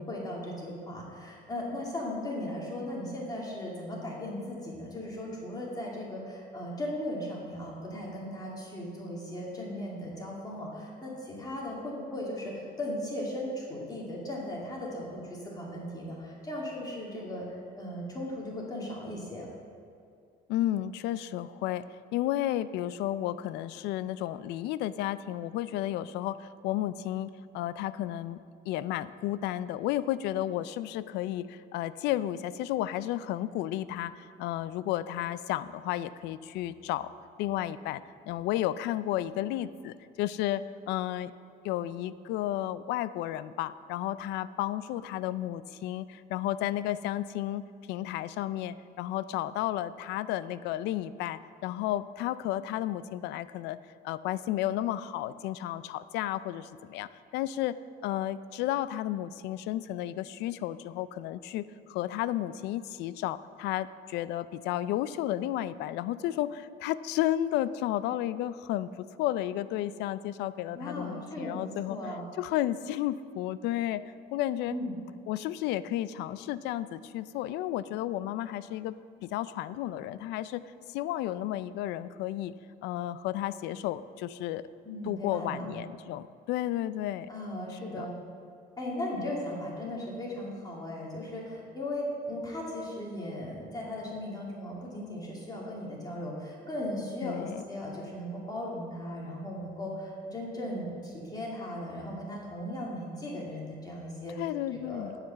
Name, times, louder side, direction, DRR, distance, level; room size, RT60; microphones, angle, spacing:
voice 1, 0.0-19.5 70.7-72.2 74.7-74.9 84.8-85.7 87.3-88.1 88.8-105.3, left 1 dB, 20° left, -4 dB, 2.4 m, -37 dB
voice 2, 20.5-21.8 22.1-28.4 28.7-37.1 37.4-41.3 41.6-47.6 47.9-53.8 54.0-57.8 58.0-72.0 72.4-74.0 74.3-74.7 75.3-78.9 79.2-80.6 80.9-82.5 82.8-84.6 85.1-87.3 87.9-88.1 97.2-97.6 104.4-105.2, left 13 dB, 90° left, 16 dB, 0.4 m, -32 dB
12.5 x 5.0 x 7.4 m, 2.3 s
cardioid pair, 110°, 17 cm